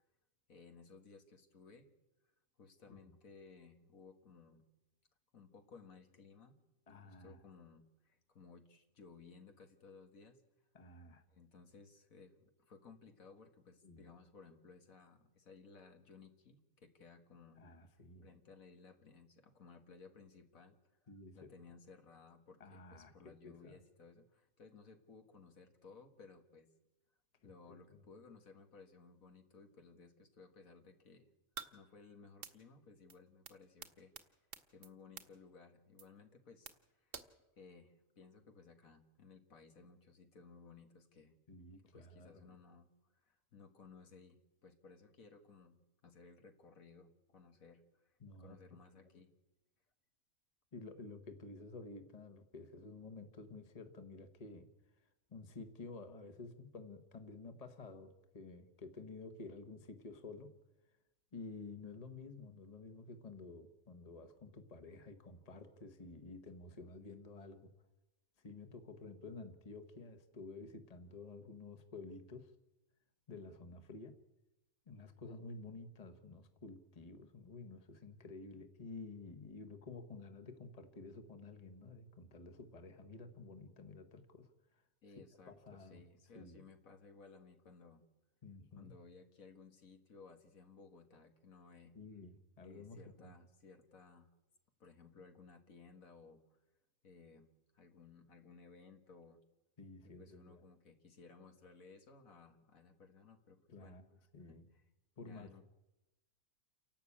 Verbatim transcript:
En esos días que estuve, justamente hubo como un poco de mal clima, estuvo Ah, como, como lloviendo casi todos los días. ah, Entonces eh, fue complicado porque, pues, digamos, por ejemplo, esa, esa isla Yoniki, que queda como ah, sí, frente a la isla, princi- como a la playa principal, sí, la ese. tenían cerrada porque, pues, Ah, por qué las lluvias pesar, y todo eso. Entonces no se pudo conocer todo, pero pues qué lo, lo que pesar. pude conocer me pareció muy bonito y pues los días que estuve, a pesar de que no fue el mejor clima, pues igual me pareció que, que es muy bonito el lugar. Igualmente, pues eh, pienso que pues acá en el país hay muchos sitios muy bonitos que, Sí, que, pues quizás claro. uno no, no conoce y pues por eso quiero como hacer el recorrido, conocer, No, conocer más total. aquí. Y lo, y lo que tú dices ahorita, lo que dices es un momento es muy cierto. Mira que un sitio, a a veces cuando- también me ha pasado que, que he tenido que ir a algún sitio solo y no es lo mismo, no es lo mismo que cuando, cuando vas con tu pareja y compartes y, y te emocionas viendo algo. Sí, me tocó, por ejemplo, en Antioquia estuve visitando algunos pueblitos de la zona fría, unas cosas muy bonitas, unos cultivos, uy, no, eso es increíble. Y, y uno como con ganas de compartir eso con alguien, ¿no? De contarle a su pareja, mira tan bonita, mira tal cosa. Sí, me ha Exacto, pasado, sí, sí, así sí. me pasa igual a mí cuando, cuando Ujú. voy aquí a algún sitio, así sea en Bogotá, que uno ve Y algo eh, cierta, emocionante. cierta, por ejemplo, alguna tienda o eh, algún, algún evento, Sí, y sí, es pues uno verdad. como que quisiera mostrarle eso a, a esa persona, pero pues bueno, Claro, sí. Por ya más, no.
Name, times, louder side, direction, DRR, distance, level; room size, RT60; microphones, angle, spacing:
voice 1, 0.5-1.9 2.6-4.6 5.3-6.6 7.0-10.4 11.3-17.7 18.2-26.7 27.4-31.3 31.7-34.1 34.7-37.3 37.6-41.3 41.9-49.3 85.0-88.0 88.8-91.9 92.6-94.3 94.8-96.6 97.0-99.4 100.0-104.0 104.5-104.6 105.3-105.6, left 4 dB, 75° left, 5 dB, 2.1 m, -59 dB
voice 2, 6.9-7.4 10.7-11.2 13.8-14.1 17.6-18.3 21.1-21.5 22.6-23.8 27.4-28.0 41.5-42.6 48.2-48.6 49.0-49.1 50.7-54.7 55.0-60.5 61.3-67.7 68.4-72.5 73.3-74.2 74.9-84.8 85.4-86.0 86.3-86.6 88.4-88.9 91.9-93.4 99.8-100.6 103.7-104.1 104.3-104.7 105.2-105.6, left 3 dB, 30° left, 8 dB, 1.3 m, -52 dB
sound 1, 31.6-31.7 32.4-32.5 33.1-33.2 33.5-33.6 33.8-33.9 34.2-34.3 34.5-34.9 35.2-35.3 36.0-36.1 36.7-36.8 37.1-37.2, right 6 dB, 65° right, 1.5 m, -47 dB
28.5 x 12.0 x 8.6 m, 1.0 s
omnidirectional pair, 1.5 m